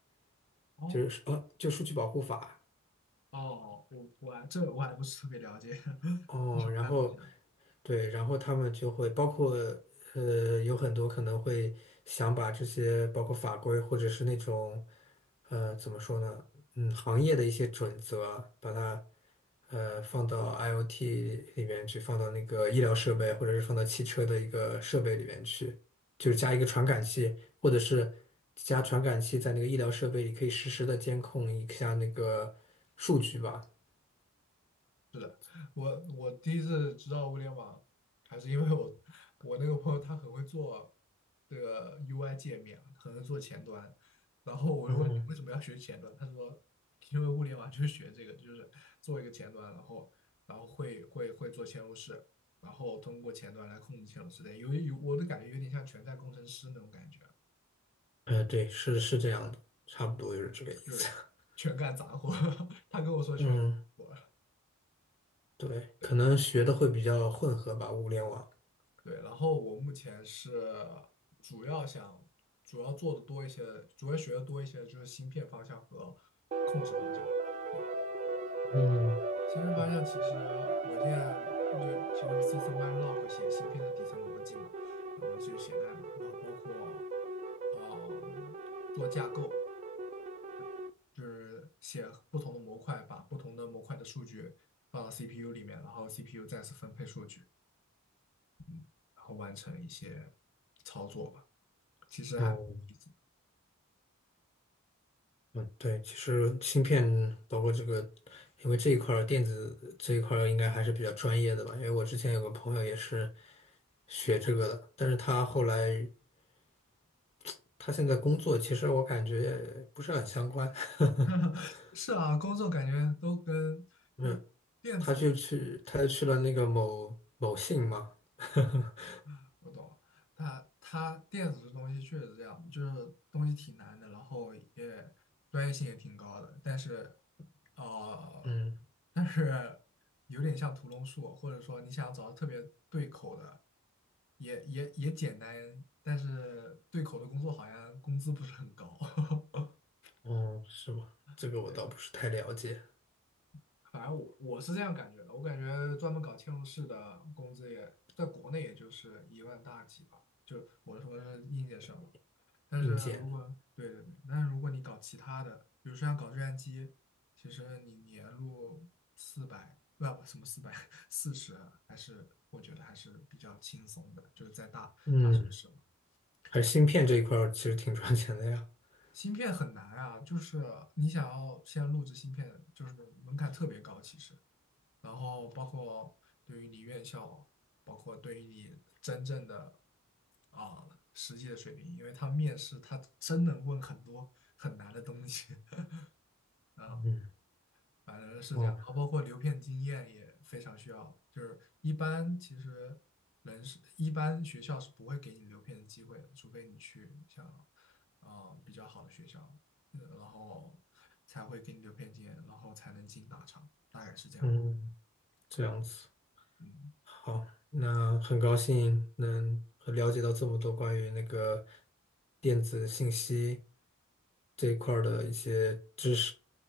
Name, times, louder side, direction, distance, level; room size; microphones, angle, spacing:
voice 1, 0.9-2.6 6.3-7.1 7.8-9.8 10.0-14.8 15.4-16.4 16.8-19.0 19.7-25.7 26.2-27.3 27.6-28.2 28.6-32.5 33.0-33.6 44.9-45.2 58.3-59.6 59.9-61.2 63.4-63.8 65.6-68.4 78.7-79.2 102.4-102.6 105.5-113.6 114.1-116.1 117.4-121.3 124.2-124.4 125.1-127.2 127.4-128.1 128.4-129.2 138.4-138.7 150.2-151.1 151.4-152.9 162.8-163.2 175.1-175.5 176.5-178.6 196.9-197.3 198.5-198.8 214.4-214.9 215.5-216.1 217.1-221.8 222.4-223.6 224.6-226.3, left 2 dB, 30° left, 0.6 m, -31 dB
voice 2, 3.3-6.3 6.5-7.3 35.1-37.8 38.3-40.9 41.5-44.2 44.5-46.5 47.0-50.1 50.5-52.2 52.6-57.3 60.9-61.1 61.6-63.6 64.0-64.3 69.0-71.1 71.4-72.2 72.7-76.2 76.7-77.3 77.7-77.8 79.5-87.0 87.7-88.6 88.9-89.6 90.6-90.7 91.2-94.5 94.9-97.4 98.7-98.8 99.2-100.3 100.8-101.4 102.1-102.6 121.3-123.8 124.2-124.4 124.8-125.2 126.1-126.2 129.3-135.1 135.5-137.1 137.8-138.6 139.1-139.8 140.3-143.6 144.4-149.7 151.3-151.9 153.9-160.2 160.5-162.1 162.7-166.9 167.4-168.9 169.2-169.7 170.0-172.2 172.5-175.6 176.4-176.6 179.1-184.4 185.0-186.1 186.5-187.4 187.9-189.7 190.5-194.3 194.6-196.1 196.8-197.0 198.1-201.6 201.8-203.0 203.4-207.9 208.2-209.6 209.9-213.7 213.9-214.6 216.6-216.9, left 3 dB, 60° left, 0.9 m, -39 dB
sound 1, 76.5-90.9, right 3 dB, 30° right, 0.3 m, -37 dB
5.9 x 3.5 x 2.5 m
head